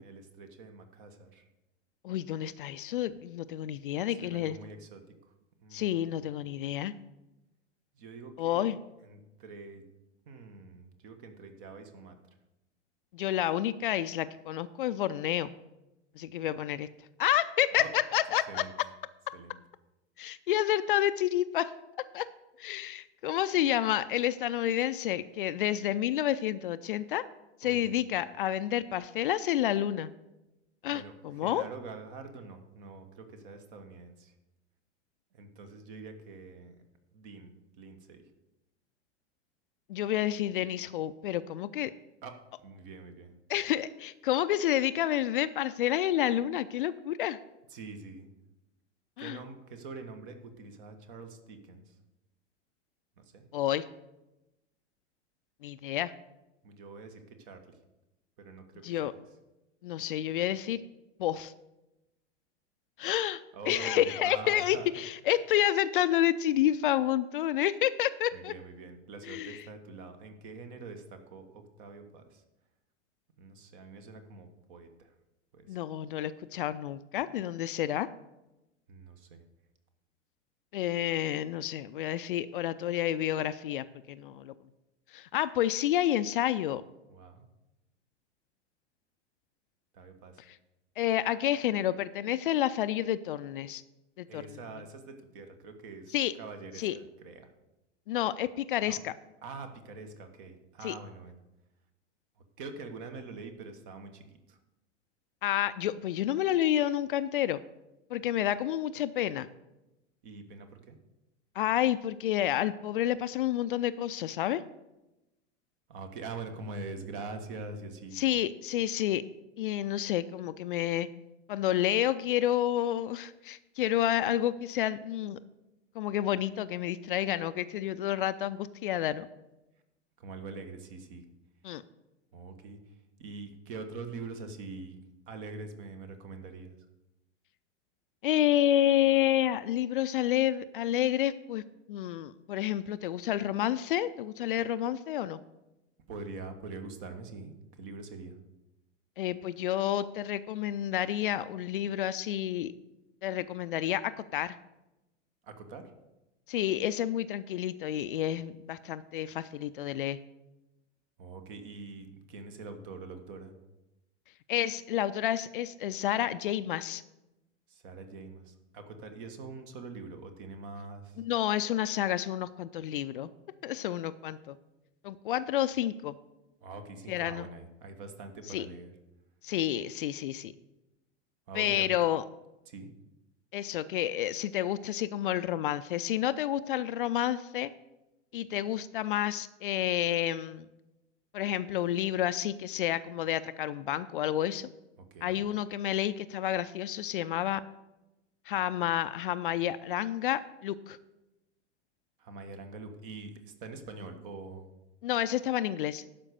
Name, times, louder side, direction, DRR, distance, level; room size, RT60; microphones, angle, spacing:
voice 1, 0.0-1.4 4.2-5.0 5.6-6.2 8.0-8.6 9.0-9.8 10.3-12.2 17.7-17.9 18.5-18.7 19.3-19.6 27.6-28.0 30.9-31.1 31.4-34.3 35.3-36.7 37.1-37.5 37.8-38.2 42.2-42.3 42.6-43.3 47.7-48.3 49.2-51.9 53.2-53.5 56.6-57.6 58.4-59.2 63.5-64.9 68.3-72.4 73.4-74.9 75.5-75.8 78.9-79.4 87.1-87.5 89.9-90.4 94.3-97.5 98.8-99.0 99.4-101.3 102.6-104.6 110.2-111.0 115.9-118.2 130.2-131.2 132.3-132.8 133.2-135.0 135.3-136.7 146.1-148.3 155.5-155.8 161.2-163.5 167.7-171.2 176.6-178.9 181.5-181.9 182.7-182.9 195.0-195.4 202.2-204.7, right 3 dB, 45° right, 8 dB, 1.4 m, -44 dB
voice 2, 2.0-4.6 5.7-6.9 8.4-8.8 13.1-15.5 16.2-16.9 17.2-18.6 19.3-19.4 20.2-21.7 22.1-22.3 22.6-27.2 27.6-30.1 30.8-31.6 39.9-41.9 43.5-47.4 49.2-49.4 53.5-53.8 55.6-56.1 58.8-59.1 59.8-60.8 61.2-61.5 63.0-68.5 69.2-69.7 75.7-78.1 80.7-84.5 85.1-86.8 90.5-90.6 91.0-93.8 94.2-94.6 96.1-96.3 96.8-97.0 98.1-99.1 100.8-100.9 105.4-107.6 108.1-109.5 111.6-114.6 118.1-119.2 119.6-121.1 121.5-125.4 126.0-129.3 131.6-131.8 138.2-141.6 141.9-145.4 149.2-152.7 153.2-154.6 156.5-160.2 164.5-167.0 171.2-173.3 173.6-174.6 175.0-176.2 177.1-177.5 178.5-178.7 179.4-180.5 181.5-182.2 183.5-187.7 188.3-190.6 191.3-194.7 195.2-197.6 198.5-201.0 205.0-206.0, left 12 dB, 50° left, 13 dB, 0.5 m, -29 dB
12.0 x 5.2 x 6.8 m, 0.96 s
figure-of-eight pair, 90°, 35 cm